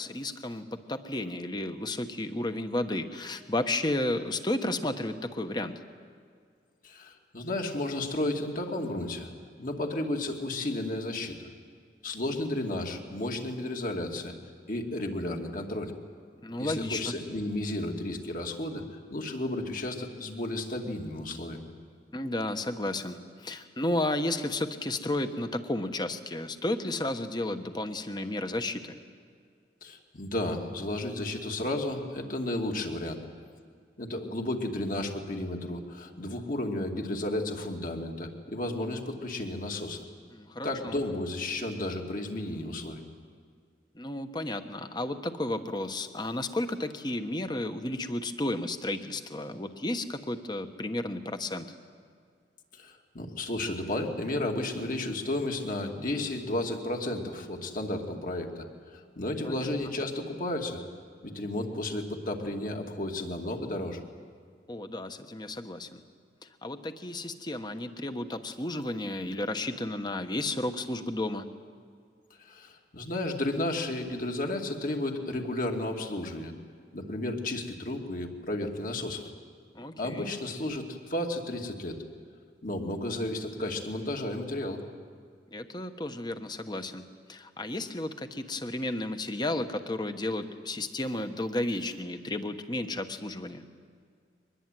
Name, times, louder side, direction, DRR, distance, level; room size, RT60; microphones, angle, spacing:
voice 1, 0.0-5.8 16.4-17.1 22.1-28.9 40.3-41.0 43.9-51.7 59.4-59.7 64.7-66.0 66.6-71.5 79.7-80.3 85.5-93.6, left 1 dB, 25° left, 8 dB, 1.3 m, -33 dB
voice 2, 6.8-9.3 9.6-11.5 12.0-14.3 14.7-15.9 16.6-21.6 29.8-33.2 34.0-40.0 40.6-43.0 52.7-58.6 58.9-60.8 61.2-64.0 72.4-76.5 76.9-79.3 80.0-82.0 82.6-84.8, left 1 dB, 50° left, 2 dB, 2.6 m, -33 dB
23.5 x 21.0 x 9.3 m, 2.1 s
head